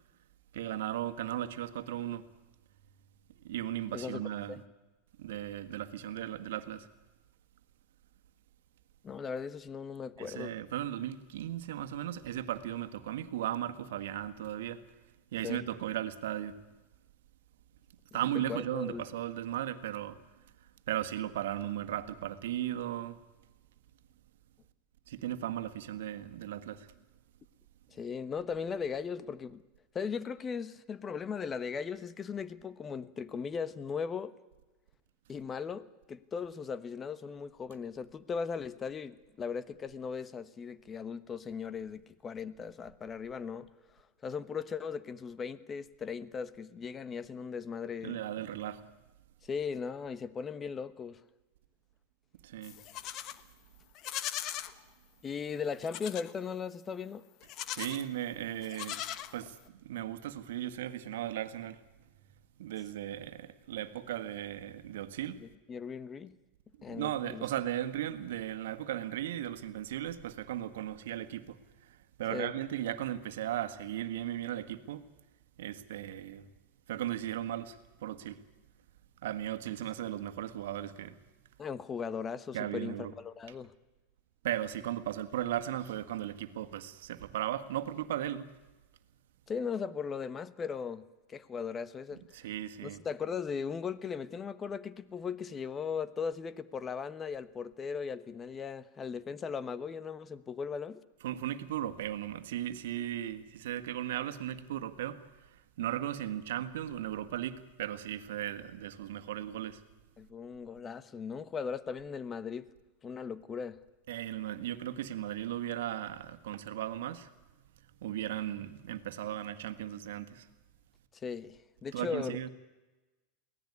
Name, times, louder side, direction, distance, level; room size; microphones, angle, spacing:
voice 1, 0.5-2.3 3.4-4.6 5.2-6.9 10.2-14.8 15.3-16.6 18.1-20.2 20.9-23.2 25.1-26.9 48.0-48.9 52.4-52.8 57.7-59.0 59.3-61.8 62.6-65.4 66.9-75.0 75.6-76.4 76.9-78.4 79.2-81.2 82.5-83.1 84.4-88.5 92.3-93.0 101.2-109.8 114.1-117.3 118.0-120.5 121.9-122.5, right 12 dB, 80° right, 1.7 m, -36 dB
voice 2, 9.0-10.5 15.4-15.6 18.1-18.2 18.5-19.0 27.9-29.6 29.9-34.4 35.3-43.7 44.2-48.2 49.4-51.2 55.2-57.2 65.4-66.3 66.8-67.5 72.3-72.5 81.6-83.7 89.5-91.0 91.3-92.2 92.8-101.0 110.2-112.7 113.0-113.8 121.1-122.4, left 6 dB, 25° left, 1.2 m, -38 dB
Livestock farm animals working animals, 52.6-53.4 53.9-54.7 55.8-56.3 57.4-58.1 58.6-59.7, left 12 dB, 50° left, 1.2 m, -39 dB
23.0 x 17.5 x 9.8 m
hypercardioid pair, 115°, 0 cm